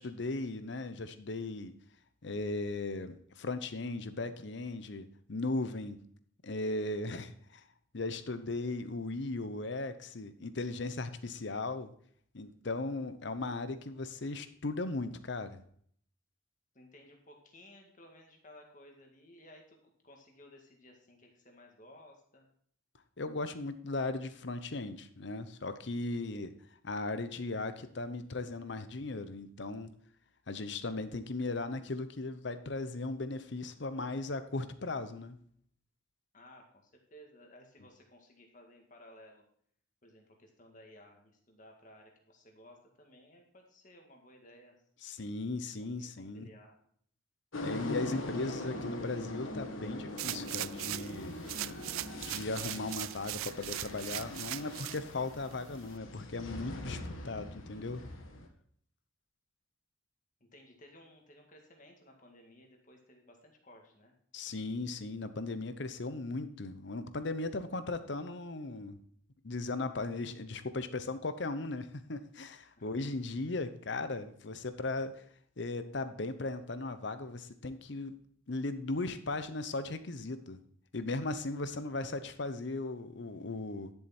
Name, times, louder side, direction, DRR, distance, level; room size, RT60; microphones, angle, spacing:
voice 1, 0.0-1.7 2.2-6.0 6.4-7.6 7.9-11.9 12.3-15.6 23.2-26.5 26.8-29.9 30.5-35.4 45.0-46.5 47.6-51.4 52.2-57.0 57.2-58.0 64.3-69.0 69.4-75.2 75.6-78.2 78.5-80.6 80.9-83.9, left 2 dB, 60° left, 11 dB, 0.8 m, -37 dB
voice 2, 16.7-22.5 36.3-39.5 40.0-44.8 46.0-46.8 60.5-64.1 72.8-73.0, left 1 dB, 40° left, 2 dB, 1.9 m, -57 dB
sound 1, 47.5-58.5, left 1 dB, 80° left, 1.3 m, -42 dB
sound 2, 50.2-51.2 51.5-55.0 55.5-55.6, right 17 dB, 85° right, 0.3 m, -39 dB
11.0 x 7.2 x 4.4 m, 0.62 s
head